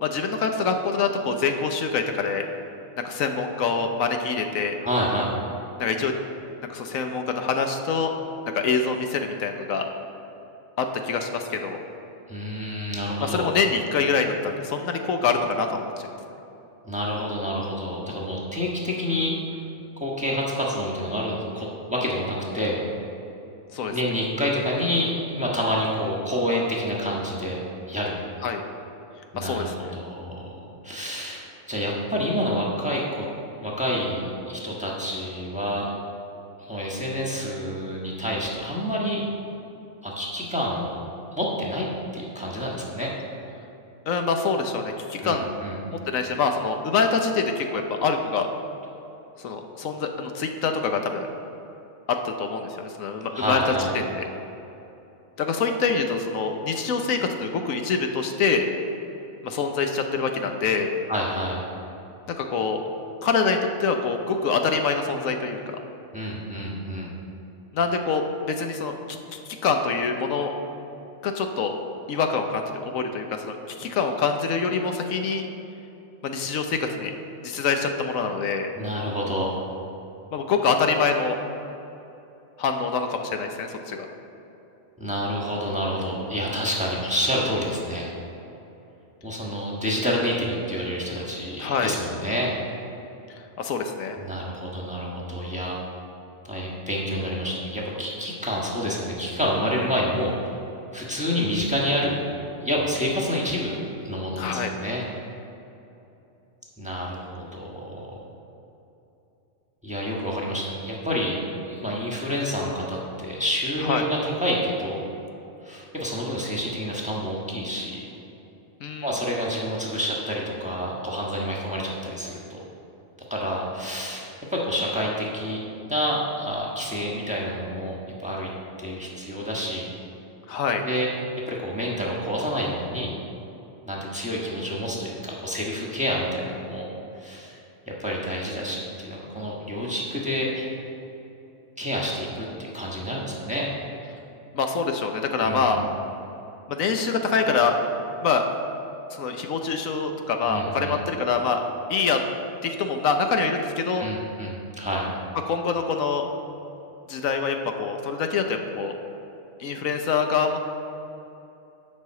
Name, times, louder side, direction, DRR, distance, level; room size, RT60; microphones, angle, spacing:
voice 1, 0.0-2.4 3.0-4.8 5.8-6.1 6.7-8.1 8.5-9.8 10.8-11.8 13.2-16.1 23.7-24.0 28.4-28.6 29.3-29.9 44.1-45.5 45.9-48.5 49.4-51.3 52.1-54.0 55.4-58.7 59.4-60.9 62.3-62.8 63.2-65.8 67.7-70.5 71.2-71.7 72.1-75.5 76.2-77.1 77.4-78.7 80.3-81.4 82.6-84.1 91.6-91.9 93.3-94.2 104.4-104.7 113.8-114.1 118.8-119.2 130.5-130.8 144.5-145.8 146.7-147.8 148.2-148.5 149.1-151.6 151.9-152.2 152.6-154.0 155.5-156.2 157.1-158.9 159.6-160.6, left 5 dB, 80° left, 5 dB, 1.1 m, -25 dB
voice 2, 4.8-5.3 12.3-13.5 16.8-19.3 20.0-22.8 23.9-27.6 27.9-28.2 29.3-33.2 33.6-35.9 36.6-39.2 40.0-41.0 41.3-41.9 42.1-43.1 45.2-45.8 53.3-53.9 61.1-61.6 66.1-67.1 78.8-79.6 85.0-88.1 89.2-92.5 94.2-95.7 96.5-100.5 100.9-102.2 102.6-105.0 106.8-108.2 109.8-111.4 111.6-115.0 115.6-118.1 119.0-122.6 123.3-125.6 125.9-128.5 128.8-129.9 130.8-131.1 131.5-133.1 133.8-136.9 137.2-137.6 137.9-140.7 141.8-143.7 145.4-145.8 150.5-151.0 154.0-155.1, equal, 5° right, -4 dB, 1.2 m, -28 dB
7.6 x 5.5 x 7.5 m, 2.9 s
omnidirectional pair, 1.4 m